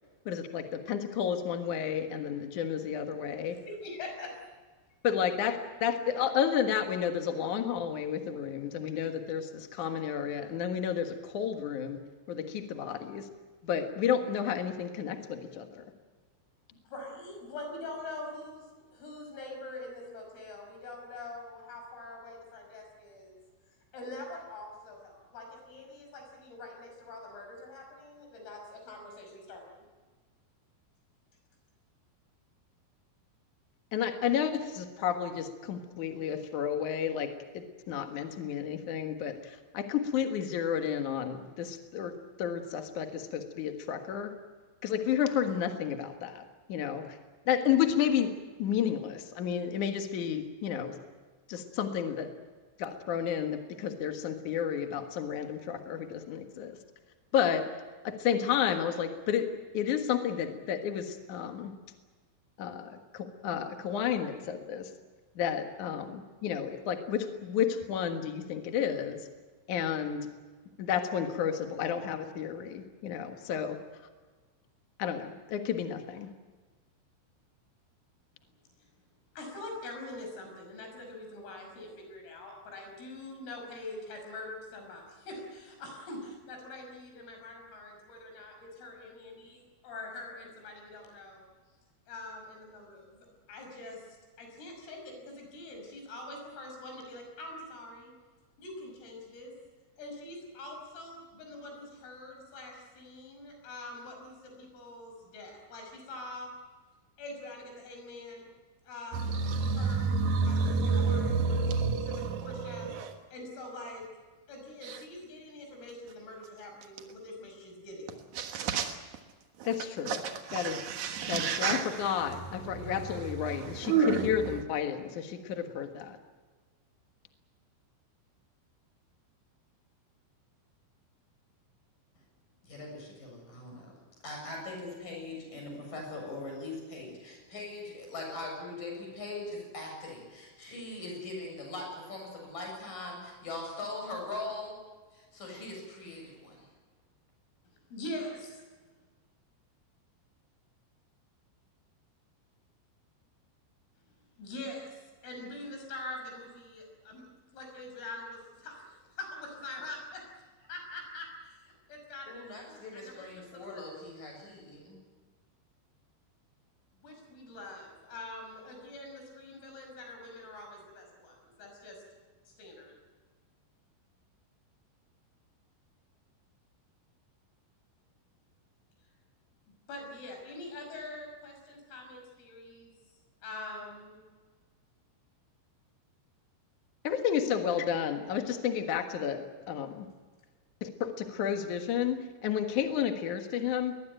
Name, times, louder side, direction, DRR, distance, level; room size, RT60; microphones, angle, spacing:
voice 1, 0.3-3.6 5.0-12.0 12.3-13.3 13.6-15.9 33.9-44.3 44.8-46.4 46.7-47.2 47.5-48.3 48.6-50.9 51.5-52.3 52.8-56.8 57.3-57.7 58.0-59.5 59.7-61.7 62.6-64.9 65.4-69.2 69.7-70.3 70.8-73.8 75.0-76.3 119.6-120.2 120.5-120.8 121.3-126.2 187.0-190.1 190.8-193.9, left 8 dB, 65° left, 5 dB, 2.0 m, -31 dB
voice 2, 3.5-4.3 16.9-23.3 23.9-29.7 79.4-91.4 92.1-94.0 94.4-98.1 98.6-99.5 100.0-106.5 107.2-108.5 108.8-112.9 113.3-114.0 114.5-118.3 147.9-148.6 154.4-157.3 157.5-160.2 160.6-162.6 162.9-163.9 166.9-172.0 172.5-172.9 179.9-182.9 183.4-184.2, left 2 dB, 85° left, 3 dB, 8.2 m, -44 dB
sound 1, 109.1-113.1 113.9-114.0 114.8-115.0 117.0-117.1 118.1-118.2 118.4-119.2 119.6-124.6, right 4 dB, 70° right, 1.8 m, -30 dB
voice 3, 132.6-133.9 134.2-144.8 145.1-146.7 162.3-165.0, left 2 dB, 45° left, 1 dB, 8.7 m, -41 dB
21.5 x 20.5 x 9.2 m, 1.3 s
omnidirectional pair, 5.7 m